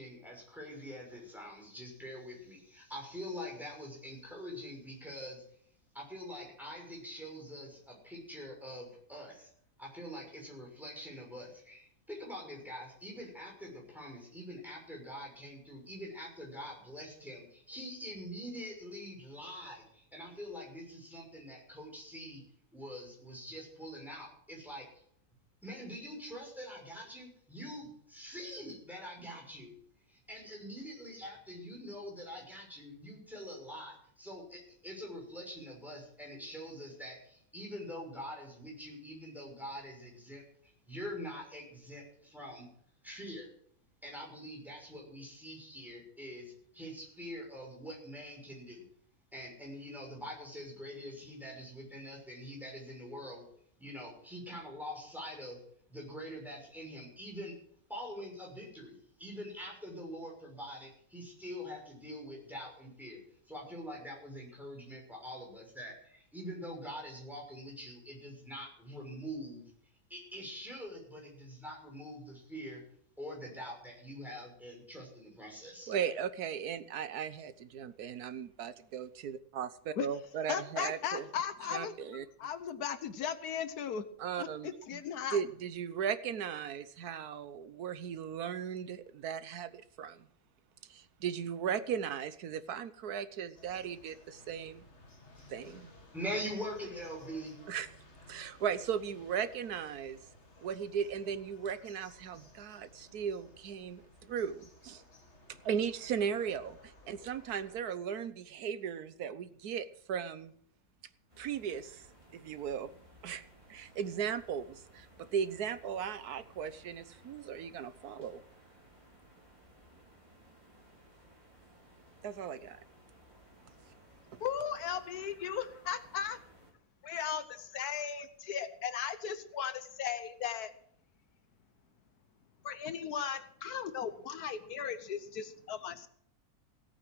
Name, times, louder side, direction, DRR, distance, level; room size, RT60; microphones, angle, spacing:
voice 1, 0.0-5.4 5.9-9.5 9.8-22.4 22.7-25.0 25.6-29.7 30.1-40.4 40.8-42.7 43.0-43.5 44.0-48.8 49.3-53.4 53.8-55.6 55.9-57.6 57.9-63.2 63.4-69.7 70.1-72.8 73.2-75.9 95.4-95.5 96.1-97.6, equal, ahead, -2 dB, 6.2 m, -44 dB
voice 2, 75.9-81.3 81.7-82.5 84.2-85.0 85.3-90.3 90.9-94.8 95.5-95.9 97.7-97.9 98.3-100.2 100.6-105.0 105.6-110.5 111.4-112.1 112.3-112.9 113.2-118.4 122.2-122.8 124.3-124.4, right 7 dB, 85° right, 13 dB, 1.4 m, -37 dB
voice 3, 80.5-81.9 82.4-84.0 84.4-85.4 124.4-126.4 127.0-130.7 132.6-136.1, left 8 dB, 90° left, 12 dB, 1.5 m, -37 dB
sound 1, 93.5-107.8, left 2 dB, 45° left, 2.4 m, -58 dB
sound 2, 111.3-126.7, right 1 dB, 20° right, 4.4 m, -60 dB
17.5 x 8.8 x 6.2 m, 0.65 s
omnidirectional pair, 1.6 m